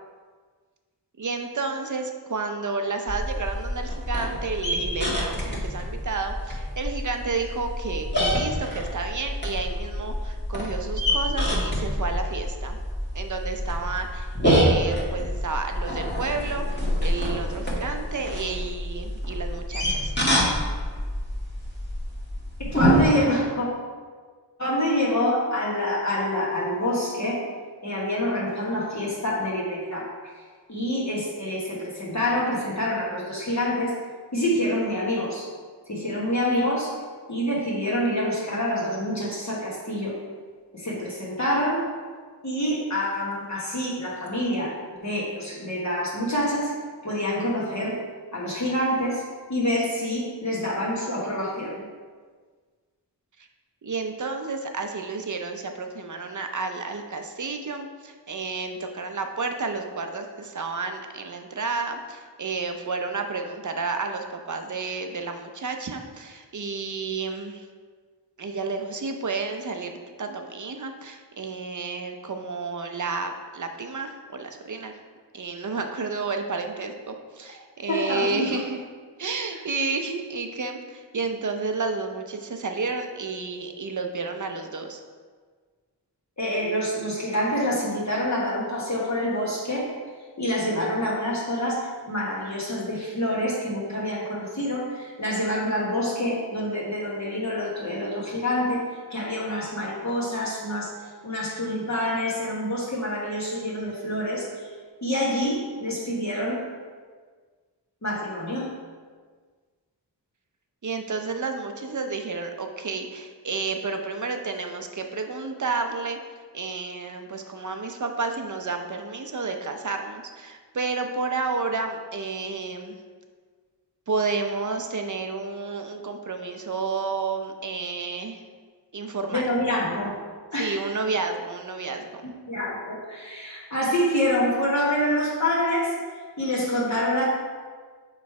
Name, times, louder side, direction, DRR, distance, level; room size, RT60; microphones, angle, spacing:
voice 1, 1.2-12.8 13.1-20.1 53.8-67.6 68.4-74.9 75.3-78.8 79.2-85.0 110.8-116.2 116.5-123.0 124.1-128.4 128.9-129.5 130.6-132.3, right 4 dB, 45° right, 5 dB, 0.6 m, -31 dB
sound 1, 3.1-23.0, equal, 25° left, 1.4 m, -27 dB
voice 2, 22.7-23.7 24.6-27.4 27.8-30.1 30.7-33.9 34.3-35.5 35.9-36.9 37.3-40.2 40.7-41.9 42.4-44.8 45.0-46.7 47.0-48.0 48.3-49.2 49.5-51.9 77.9-78.6 86.4-89.9 90.4-98.8 99.1-100.9 101.2-104.7 105.0-106.6 108.0-108.7 129.3-130.2 130.5-130.7 132.5-135.9 136.4-137.2, left 1 dB, 40° left, -5 dB, 1.3 m, -26 dB
6.3 x 3.2 x 4.7 m, 1.5 s
wide cardioid pair, 65°, 42 cm